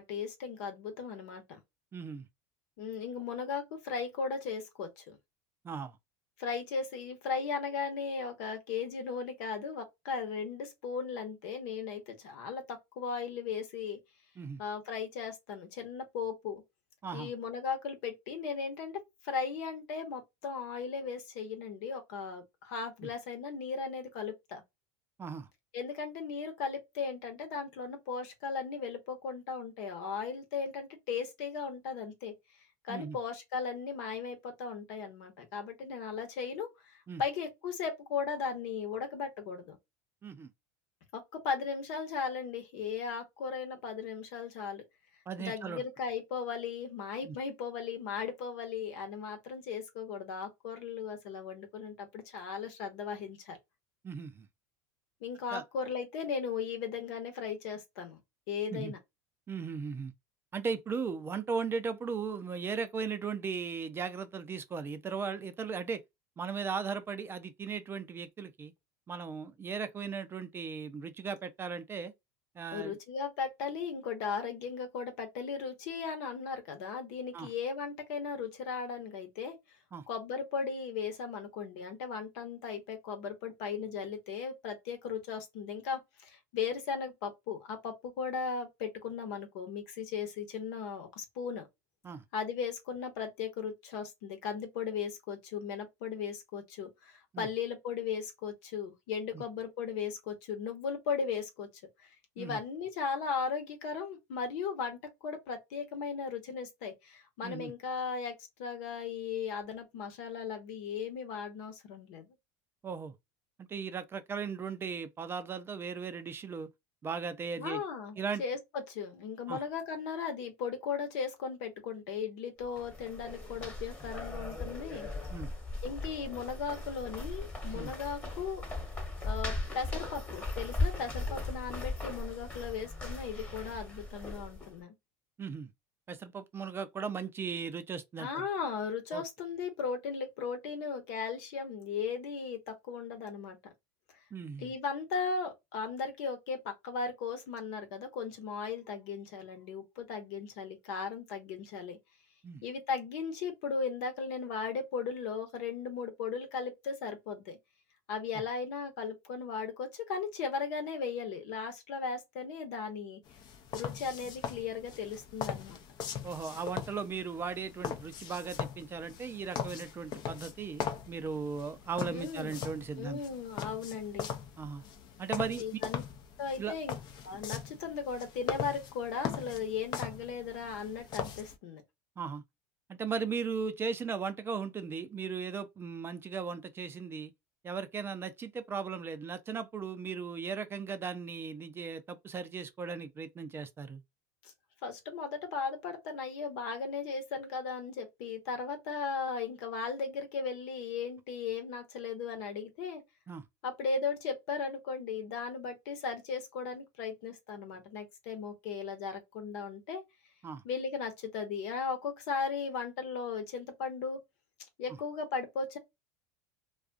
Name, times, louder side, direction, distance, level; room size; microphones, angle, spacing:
voice 1, 0.0-1.6 2.8-5.2 6.4-14.0 14.6-16.6 17.1-24.6 25.7-32.3 32.8-39.8 41.1-44.8 45.4-53.6 55.2-58.2 58.5-59.0 72.7-79.6 80.1-91.6 92.3-101.7 102.0-102.1 102.4-112.3 117.6-125.1 125.8-128.6 129.2-134.9 138.2-143.6 144.6-152.0 152.6-157.6 158.1-163.2 163.7-165.8 172.1-172.6 173.0-174.3 175.6-176.0 176.4-176.9 177.2-181.8 194.4-194.5 194.8-203.0 203.6-210.0 210.6-214.2 214.8-215.8, left 5 dB, 70° left, 1.0 m, -37 dB
voice 2, 1.9-2.2 5.6-6.0 14.4-14.6 17.0-17.3 25.2-25.5 32.9-33.2 37.1-37.2 40.2-40.5 45.3-45.8 47.2-47.4 54.0-54.5 55.5-55.6 58.7-58.9 59.5-60.1 60.5-66.0 66.4-68.7 69.1-72.1 72.6-73.0 77.3-77.5 79.9-80.1 92.0-92.2 97.3-97.5 99.3-99.4 102.4-102.6 107.4-107.7 112.8-113.1 113.7-116.7 117.0-117.8 118.2-118.4 119.5-119.6 125.3-125.5 127.7-127.9 135.4-135.7 136.1-138.3 139.1-139.2 144.3-144.7 152.4-152.6 166.2-173.2 174.6-174.8 175.2-175.6 176.6-176.7 182.2-182.4 182.9-187.3 187.6-194.0 203.3-203.4 210.4-210.6, right 5 dB, 25° right, 0.4 m, -37 dB
sound 1, 122.6-134.7, left 2 dB, 20° left, 1.2 m, -38 dB
sound 2, 163.3-181.5, left 8 dB, 50° left, 0.6 m, -40 dB
2.4 x 2.3 x 2.4 m
supercardioid pair, 105°, 9 cm